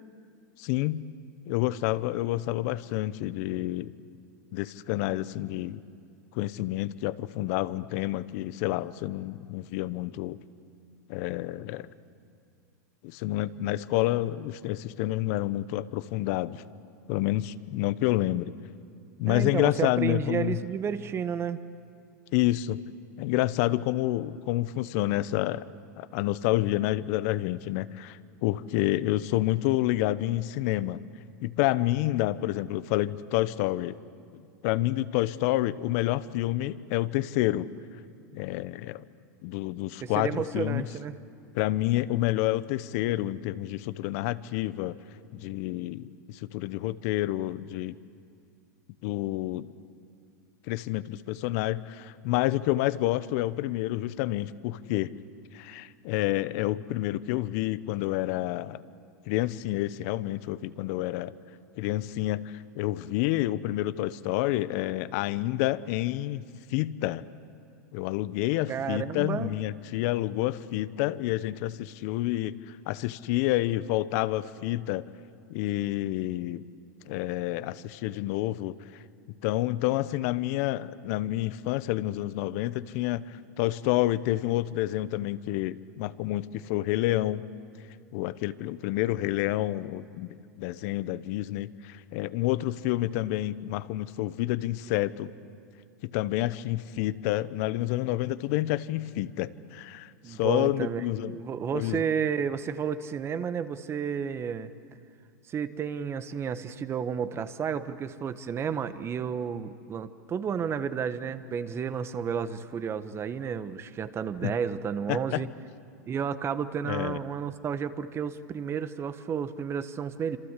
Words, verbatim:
Sim, eu gostava, eu gostava bastante de desses canais assim de conhecimento que aprofundavam um tema que, sei lá, você não, não via muito. Você não, lem- na escola os- esses temas não eram muito aprofundados, pelo menos não que eu lembre. É, Mas é então você engraçado, né? aprendia ali se Como divertindo, né? isso, é engraçado como, como funciona essa a nostalgia na vida da gente, né? Porque eu sou muito ligado em cinema. E para mim, dá, por exemplo, eu falei de Toy Story. Para mim, do Toy Story, o melhor filme é o terceiro. É, do- dos Terceiro quatro emocionante, filmes, né? para mim, o melhor é o terceiro, em termos de estrutura narrativa, de estrutura de roteiro, de, do crescimento dos personagens. Mas o que eu mais gosto é o primeiro, justamente porque é, é o primeiro que eu vi quando eu era criancinha. Esse realmente eu vi quando eu era criancinha. Eu vi o primeiro Toy Story é, ainda em fita. Eu aluguei a fita, Caramba! minha tia alugou a fita e a gente assistiu e assistia e voltava a fita e é, assistia de novo. Então, então assim, na minha, na minha infância, ali nos anos noventa tinha Toy Story, teve um outro desenho também que marcou muito, que foi o Rei Leão, o, aquele, o primeiro Rei Leão, o desenho da Disney. É, um outro filme também que marcou muito foi o Vida de Inseto, que também achei em fita. Ali nos anos noventa tudo a gente acha em fita. Bom Só no- também. nos, Vo- nos- Você, você falou de cinema, né? Você, você tem assim assistido alguma outra saga? Porque você falou de cinema e eu lan- todo ano, na verdade, né? Bem dizer, lançam Velozes e Furiosos aí, né? Eu acho que já tá no dez ou tá no onze. E eu acabo tendo uma uma nostalgia porque os primeiros, eu acho que os primeiros são os melhores.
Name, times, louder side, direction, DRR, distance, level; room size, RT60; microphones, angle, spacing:
voice 1, 0.6-1.1 1.5-3.9 4.5-5.8 6.3-10.4 11.1-11.9 13.0-16.6 17.1-18.5 19.2-20.6 22.3-22.8 23.2-25.6 26.0-31.0 31.4-34.0 34.6-37.7 38.3-39.0 39.4-40.9 41.5-45.0 45.3-48.0 49.0-49.7 50.7-55.1 55.5-58.8 59.3-61.3 61.8-66.4 66.7-67.2 67.9-75.1 75.5-76.6 77.0-78.7 79.4-87.4 88.1-95.3 96.0-101.4 101.7-102.0 114.4-114.5 115.1-115.4 116.8-117.2, left 16 dB, 55° left, 16 dB, 1.0 m, -29 dB
voice 2, 19.3-21.6 40.0-41.2 68.7-69.5 100.2-104.7 105.5-115.5 116.1-120.4, right 7 dB, 25° right, 12 dB, 1.3 m, -31 dB
27.0 x 26.5 x 8.3 m, 2.3 s
hypercardioid pair, 115°, 10 cm